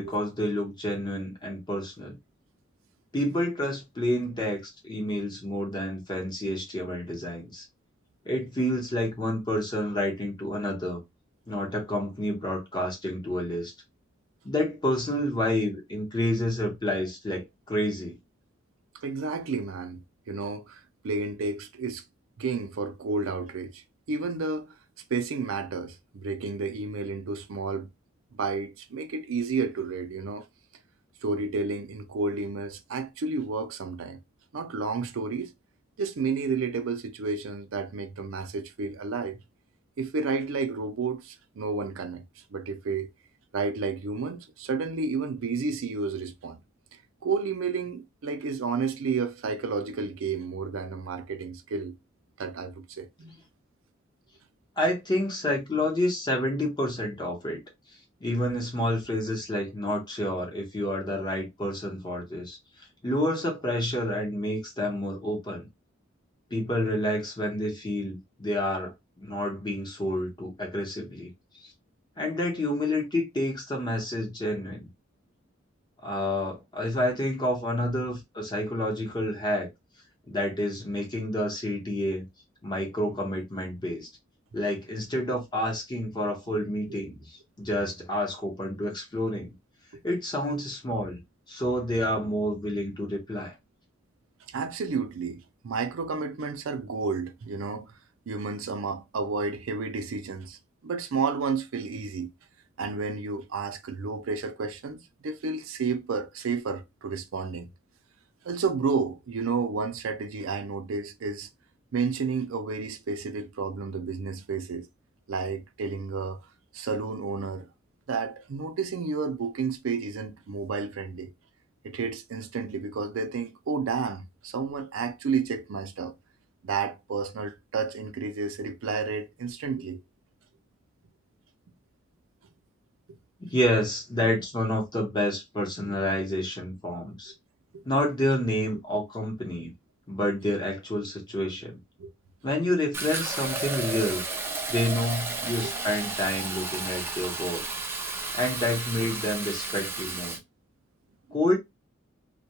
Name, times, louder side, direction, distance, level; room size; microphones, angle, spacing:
voice 1, 0.0-2.2 3.1-7.6 8.2-11.0 11.5-13.7 14.4-18.2 54.8-57.6 58.2-62.6 63.0-65.7 66.5-71.3 71.5-71.7 72.2-74.9 76.0-79.7 80.3-82.3 82.6-84.1 84.5-89.5 90.0-91.2 91.5-93.5 133.4-137.3 137.9-139.7 140.1-141.8 142.4-144.2 144.7-147.7 148.3-150.4 151.3-151.6, left 1 dB, 20° left, 0.8 m, -29 dB
voice 2, 19.0-22.0 22.4-24.7 25.1-27.9 28.3-30.5 31.2-34.2 34.5-35.5 36.0-39.4 40.0-42.2 42.5-43.1 43.5-46.6 47.2-51.9 52.4-53.4 94.5-97.9 98.3-102.3 102.8-107.7 108.4-111.5 111.9-114.9 115.3-116.5 116.7-117.7 118.1-121.3 121.8-126.1 126.6-130.0 133.1-133.2 137.7-137.8 142.0-142.1 145.6-145.7 148.1-148.3, right 4 dB, 80° right, 0.4 m, -31 dB
Fill (with liquid), 142.9-150.4, right 3 dB, 10° right, 0.3 m, -33 dB
2.2 x 2.2 x 2.8 m
head